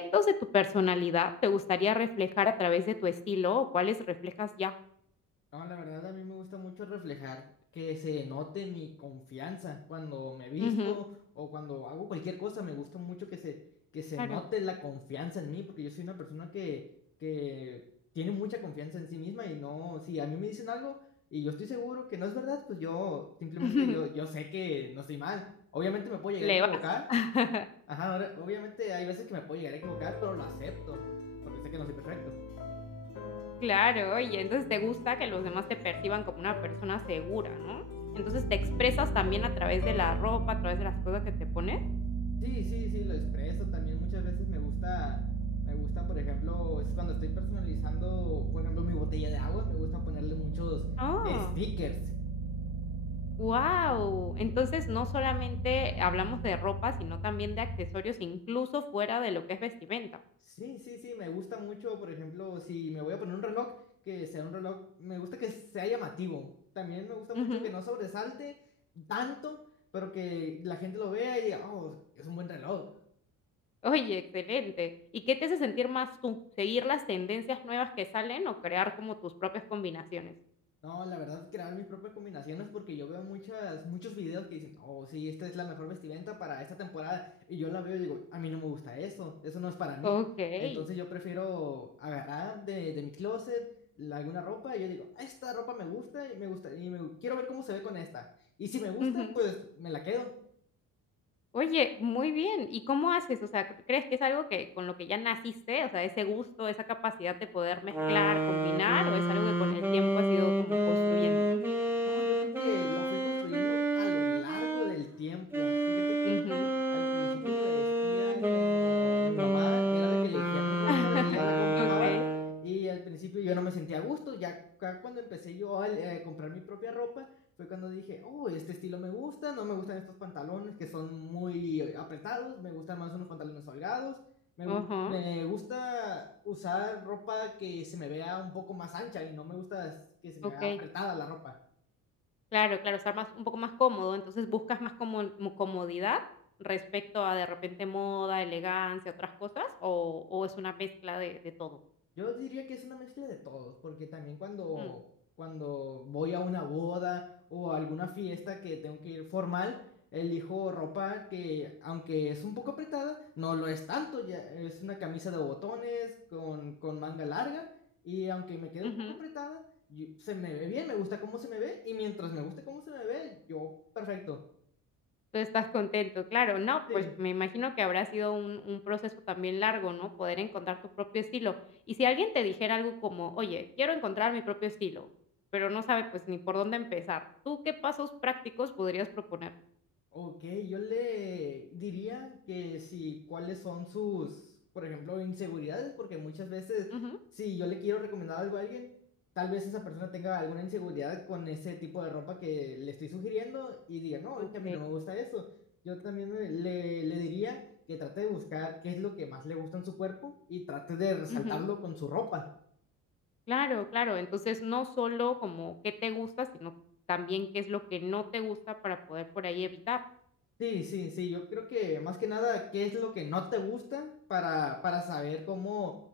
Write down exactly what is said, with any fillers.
¿Aspectos de tu personalidad te gustaría reflejar a través de tu estilo o cuáles reflejas ya? No, la verdad a mí me gusta mucho reflejar que se note mi confianza cuando me Ujú. visto o cuando hago cualquier cosa, me gusta mucho que se que se Claro. note la confianza en mí, porque yo soy una persona que que tiene mucha confianza en sí misma y no si a mí me dicen algo y yo estoy seguro que no es verdad, pues yo simplemente yo yo sé que no estoy mal. Obviamente me puedo llegar a Le vas. equivocar. Ajá, ahora, obviamente hay veces que me puedo llegar a equivocar, pero lo acepto, porque sé que no soy perfecto. Claro, y entonces te gusta que los demás te perciban como una persona segura, ¿no? Entonces, ¿te expresas también a través de la ropa, a través de las cosas que te pones? Sí, sí, sí, lo expreso. También muchas veces me gusta, me gusta, por ejemplo, es cuando estoy personalizando, por ejemplo, mi botella de agua, me gusta ponerle muchos Oh. stickers. Guau. Entonces, no solamente hablamos de ropa, sino también de accesorios, incluso fuera de lo que es vestimenta. Sí, sí, sí, me gusta mucho, por ejemplo, si me voy a poner un reloj, que sea un reloj, me gusta que sea llamativo. También me gusta mucho que Ujú. no sobresalte tanto, pero que la gente lo vea y diga, oh, es un buen reloj. Oye, excelente. ¿Y qué te hace sentir más tú? ¿Seguir las tendencias nuevas que salen o crear como tus propias combinaciones? No, la verdad, crear mis propias combinaciones porque yo veo muchas, muchos videos que dicen, oh, sí, esta es la mejor vestimenta para esta temporada. Y yo la veo y digo, a mí no me gusta eso, eso no es para mí. Okey. Entonces yo prefiero agarrar de, de mi closet la- alguna ropa y yo digo, "Ah, esta ropa me gusta y me gusta y me, quiero ver cómo se ve con esta. Y si me gusta, Ujú. pues me la quedo. Oye, muy bien. ¿Y cómo haces? O sea, ¿crees que es algo que con lo que ya naciste? O sea, ese gusto, esa capacidad de poder mezclar, combinar, ¿o es algo que con el tiempo has ido como construyendo? No, yo creo que lo fui construyendo a lo largo del tiempo. Fíjate que Ujú. al principio me vestía como mi mamá era la que elegía mi ropa, ella la compraba Okey. y al principio yo no me sentía a gusto. Ya ca- cuando empecé yo a eh, comprar mi propia ropa, fue cuando dije, oh, este estilo me gusta, no me gustan estos pantalones que son muy apretados, me gustan más unos pantalones holgados. Me, gu- Ajá. me gusta usar ropa que se me vea un poco más ancha y no me gusta que se me vea Okey. apretada la ropa. Claro, claro, estar más un poco más cómodo. Entonces, buscas más como mo comodidad respecto a, de repente, moda, elegancia, otras cosas, ¿o o es una mezcla de de todo? Yo diría que es una mezcla de todos, porque también Mm. cuando, cuando voy a una boda o a alguna fiesta que tengo que ir formal, elijo ropa que, aunque es un poco apretada, no lo es tanto. Ya es una camisa de botones con, con manga larga y aunque me quede un poco Ujú. apretada, yo- se me ve bien, me gusta cómo se me ve y mientras me guste cómo se me ve, yo perfecto. Tú estás contento, claro. No, pues Sí. me imagino que habrá sido un un proceso también largo, ¿no? Poder encontrar tu propio estilo. Y si alguien te dijera algo como: "Oye, quiero encontrar mi propio estilo", pero no sabe, pues, ni por dónde empezar, ¿tú qué pasos prácticos podrías proponer? Ok, yo le diría que si cuáles son sus, por ejemplo, inseguridades, porque muchas veces Ujú. si yo le quiero recomendar algo a alguien, tal vez esa persona tenga alguna inseguridad con ese tipo de ropa que le estoy sugiriendo y diga, no, es que a mí Okey. no me gusta eso. Yo también le, le le diría que trate de buscar qué es lo que más le gusta en su cuerpo y trate de Ujú. resaltarlo con su ropa. Claro, claro. Entonces, no solo como qué te gusta, sino también qué es lo que no te gusta para poder por ahí evitar. Sí, sí, sí, yo creo que más que nada, ¿qué es lo que no te gusta para, para saber cómo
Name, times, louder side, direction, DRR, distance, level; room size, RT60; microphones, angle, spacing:
voice 1, 0.0-4.7 10.6-11.0 14.2-14.4 23.6-24.0 26.4-26.7 27.1-27.7 33.6-36.6 36.8-37.8 38.1-41.2 41.6-41.8 51.0-51.6 53.4-60.1 67.3-67.7 73.8-80.3 90.0-90.9 99.0-99.4 101.5-111.5 116.2-116.7 120.9-121.4 121.8-122.2 134.7-135.2 140.4-140.8 142.5-146.2 146.6-151.8 154.8-154.9 168.8-169.2 175.3-181.5 181.9-185.1 185.5-189.5 196.9-197.2 204.4-204.8 211.3-211.7 213.5-216.7 217.1-220.0, left 7 dB, 20° left, 11 dB, 0.4 m, -32 dB
voice 2, 5.5-7.4 7.7-11.1 11.4-13.6 13.9-16.9 17.2-17.8 18.1-21.0 21.3-25.4 25.7-27.0 27.9-31.0 31.5-32.2 42.4-45.2 45.7-50.8 51.2-52.0 60.5-63.7 64.1-66.5 66.8-68.5 69.0-69.6 69.9-72.9 80.8-87.2 87.5-90.2 90.6-93.7 94.0-98.2 98.6-100.3 112.1-116.3 116.9-122.1 122.6-127.3 127.6-134.2 134.6-139.9 140.2-141.5 152.2-155.0 155.4-157.2 157.5-159.8 160.1-167.7 168.0-169.6 169.9-174.4 176.9-177.1 190.1-196.9 197.3-198.9 199.4-205.5 205.8-207.6 207.9-212.4 220.6-225.9, left 7 dB, 35° left, 2 dB, 0.9 m, -37 dB
sound 1, 29.8-42.0, left 5 dB, 70° left, 2.1 m, -41 dB
sound 2, 38.3-57.9, right 4 dB, 70° right, 4.6 m, -34 dB
sound 3, 107.9-114.9 115.5-122.7, right 1 dB, 5° right, 1.4 m, -29 dB
11.0 x 7.6 x 6.4 m, 0.65 s
cardioid pair, 175°, 33 cm